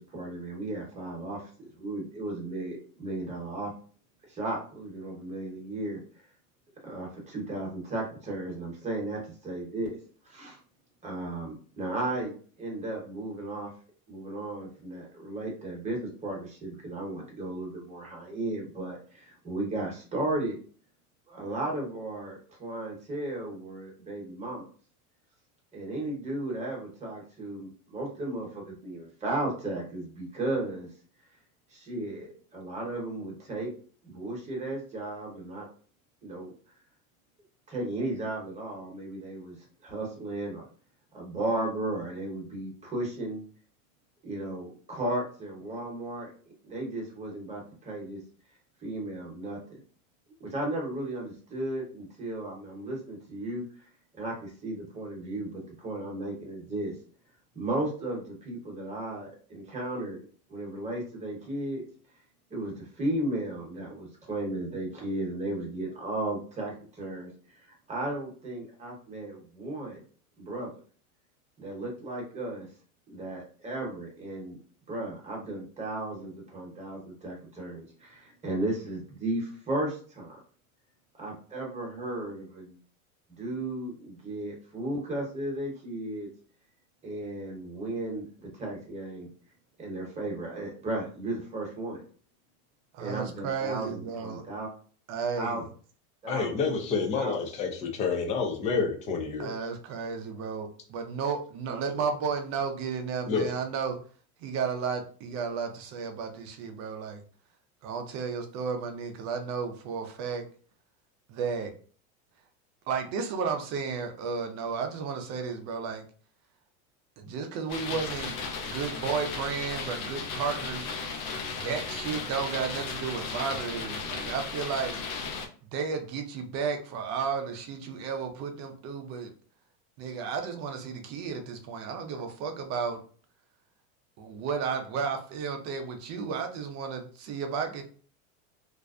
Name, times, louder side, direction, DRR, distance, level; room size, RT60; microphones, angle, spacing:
voice 1, 0.0-3.7 4.3-6.3 6.8-10.0 10.2-10.6 11.0-13.7 14.1-20.6 21.3-24.6 25.7-30.9 31.7-33.7 34.0-35.7 36.2-36.5 37.7-39.6 39.8-40.7 41.1-43.4 44.2-46.3 46.6-48.2 48.8-49.8 50.4-53.9 54.1-57.0 57.5-60.2 60.5-61.8 62.5-70.0 70.4-70.7 71.6-72.7 73.1-74.6 74.9-80.4 81.2-82.8 83.3-86.3 87.0-89.3 89.8-92.0 93.0-94.7 95.3-95.6 96.2-96.5 97.1-97.3 101.7-101.8, right 1 dB, 15° right, -2 dB, 1.0 m, -35 dB
voice 2, 92.9-94.5 95.1-95.6 99.4-104.0 104.4-107.2 107.8-110.4 111.3-111.7 112.9-116.0 117.2-118.3 118.6-120.9 121.6-125.0 125.7-129.3 130.0-133.0 134.2-137.8, right 6 dB, 40° right, 6 dB, 0.5 m, -33 dB
voice 3, 96.3-99.6 103.3-103.5, left 5 dB, 20° left, 3 dB, 0.3 m, -29 dB
sound 1, 117.7-125.5, left 4 dB, 70° left, 0.7 m, -35 dB
2.6 x 2.0 x 2.4 m, 0.42 s
supercardioid pair, 115°, 44 cm